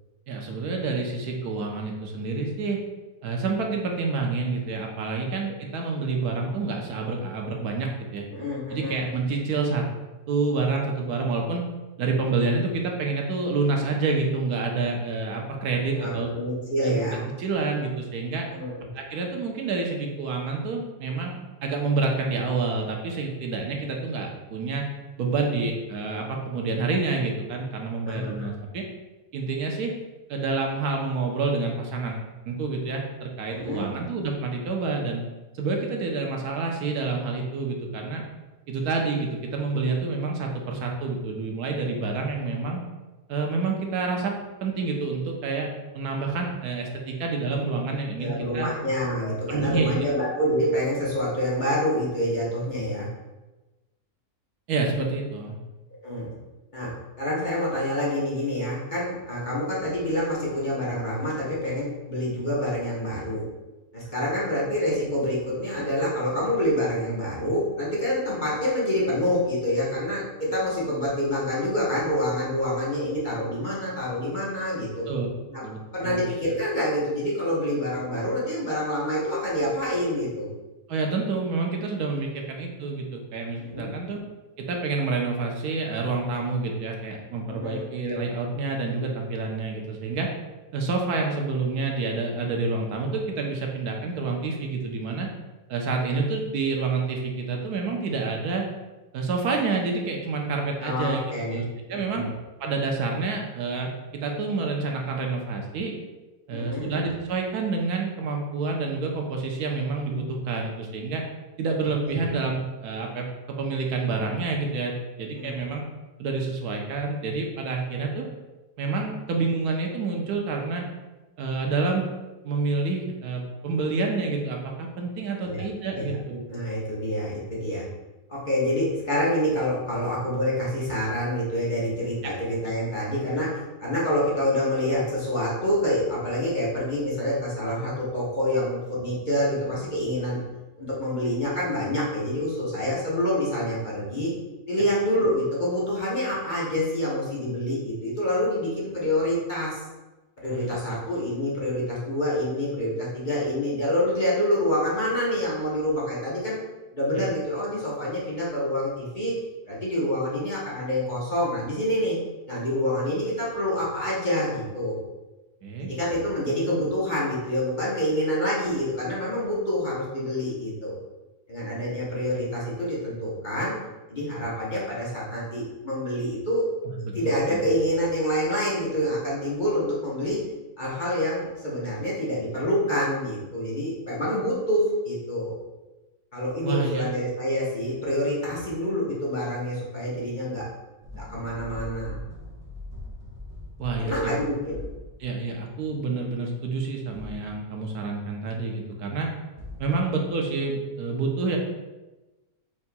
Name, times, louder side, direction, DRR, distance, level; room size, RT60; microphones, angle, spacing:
voice 1, 0.3-2.8 3.2-8.2 8.7-9.9 10.3-11.6 12.0-16.3 16.8-18.5 18.9-24.9 25.2-28.8 29.3-29.9 30.3-35.2 35.6-38.2 38.7-42.8 43.3-44.3 44.6-45.7 45.9-48.7 49.2-49.9 54.7-55.6 75.1-75.3 75.6-76.2 80.9-84.2 84.6-90.3 90.7-95.3 95.7-98.7 99.1-102.3 102.6-106.0 106.5-111.2 111.6-113.3 113.6-114.9 115.2-115.8 116.2-118.3 118.8-120.9 121.4-122.1 122.4-126.4 150.5-150.8 157.1-157.2 165.6-165.9 177.0-177.6 186.6-187.1 193.8-194.4 195.2-199.3 199.8-201.6, right 3 dB, 85° right, 1 dB, 1.2 m, -28 dB
voice 2, 8.3-9.1 15.9-17.2 18.5-18.9 28.1-28.5 33.5-33.9 48.2-53.1 56.0-56.3 56.7-63.4 63.9-75.1 75.5-75.6 75.9-80.5 83.6-83.9 87.5-87.8 100.8-101.6 101.9-102.3 106.5-107.0 112.1-112.3 115.4-115.6 125.4-125.6 126.0-126.2 126.5-127.9 128.3-140.4 140.8-144.3 144.7-149.8 150.4-156.6 156.9-159.4 159.7-162.2 162.5-165.0 165.8-171.0 171.5-173.8 174.1-176.7 177.1-180.4 180.8-185.6 186.3-190.7 191.2-192.2 194.0-194.8, left 1 dB, 35° left, -7 dB, 1.0 m, -27 dB
Celtic Drum, 191.0-195.7 197.1-198.0 199.6-199.9, left 2 dB, 15° right, 0.6 m, -41 dB
4.7 x 4.2 x 2.2 m, 1.1 s
omnidirectional pair, 1.6 m